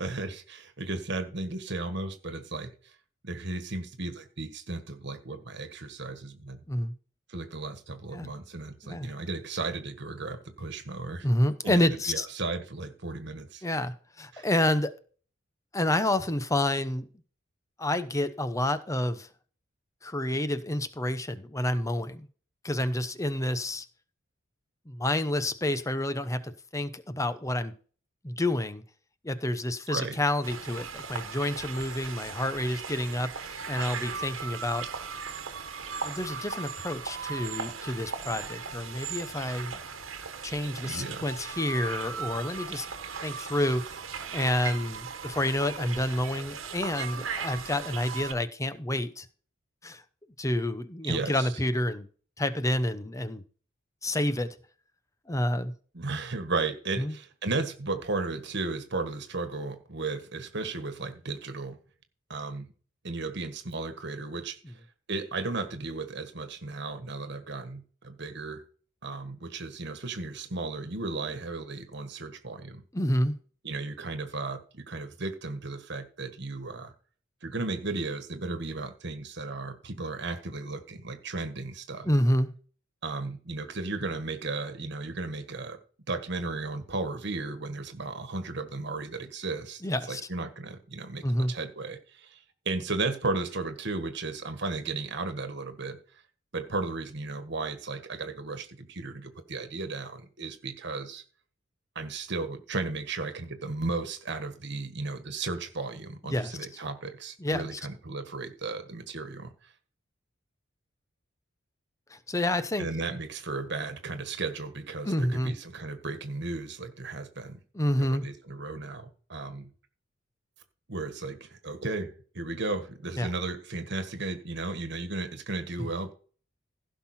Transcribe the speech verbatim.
Like a sad thing to say almost, but it's like there it seems to be like the extent of like what my exercise has been Mhm. for like the last couple of Yeah, months, and it's like, yeah. you know, I get excited to go grab the push mower, Mhm, and only to be it's outside for like forty minutes. yeah, and and I often find I get a lot of creative inspiration when I'm mowing because 'cause I'm just in this mindless space where I really don't have to think about what I'm doing, yet there's this Right. physicality to it, like my joints are moving, my heart rate is getting up, and I'll be thinking about, "Well, there's a different approach to to this project," or maybe if I change the Yeah. sequence here, or let me just think through, and before you know it, I'm done mowing, and I've got an idea that I can't wait to, you know, get on the Yes. computer and type it in and and save it. Uh, Right, and mhm, and that's what part of it too is part of the struggle with especially with, like, digital, um, and, you know, being smaller creator, which mhm, it I don't have to deal with as much now, now that I've gotten a bigger, um, which is, you know, especially when you're smaller, you rely heavily on search volume. mhm, You know, you're kind of, uh, you're kind of victim to the fact that you, uh, if you're gonna make videos, they better be about things that are people are actively looking, like trending stuff. mhm, Um, you know, because if you're gonna make a, you know, you're gonna make a documentary on Paul Revere when there's about a hundred of them already that exist, it's like yes, you're not gonna, you know, make much mhm, headway. And so that's part of the struggle too, which is I'm finally getting out of that a little bit. But part of the reason, you know, why it's like I gotta go rush the computer to go put the idea down is because I'm still trying to make sure I can get the most out of the, you know, the search volume on specific yes, topics to really yes. kind of proliferate the the material. So, yeah, I And think then that makes for a bad kind of schedule because there could be mhm, some kind of breaking news like there has been a couple of mhm, days in a row now, um, where it's like, okay, here we go. This is yeah, another fantastic, i- you know, you know, you're gonna, it's gonna do mhm, well.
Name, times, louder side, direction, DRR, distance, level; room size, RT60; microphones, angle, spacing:
voice 1, 0.0-2.9 3.2-6.6 7.3-11.3 11.6-13.6 14.3-14.5 29.9-30.2 40.8-41.3 51.0-51.5 55.9-61.8 62.3-62.7 63.0-64.8 65.1-68.6 69.0-72.8 73.6-76.9 77.4-82.1 83.0-85.8 86.1-89.8 90.1-96.0 96.5-101.2 101.9-109.7 112.8-117.6 118.1-119.7 120.9-126.1, right 3 dB, 60° right, 8 dB, 1.5 m, -35 dB
voice 2, 11.2-12.3 13.6-14.9 15.7-17.1 17.8-19.3 20.0-22.3 22.6-23.8 24.9-27.7 28.2-28.8 29.2-34.9 36.0-39.8 40.4-42.9 43.2-44.0 44.3-49.3 49.8-50.0 50.4-52.1 52.4-53.4 54.0-54.6 55.3-55.7 57.0-57.1 72.9-73.3 82.0-82.5 89.8-90.2 91.2-91.5 106.3-106.6 107.4-107.8 112.1-112.9 115.0-115.5 117.7-118.3 123.2-123.3 125.8-125.9, left 1 dB, 15° left, 12 dB, 0.8 m, -29 dB
sound 1, 30.4-48.3, right 6 dB, 80° right, 1.3 m, -38 dB
16.0 x 5.8 x 4.3 m, 0.41 s
head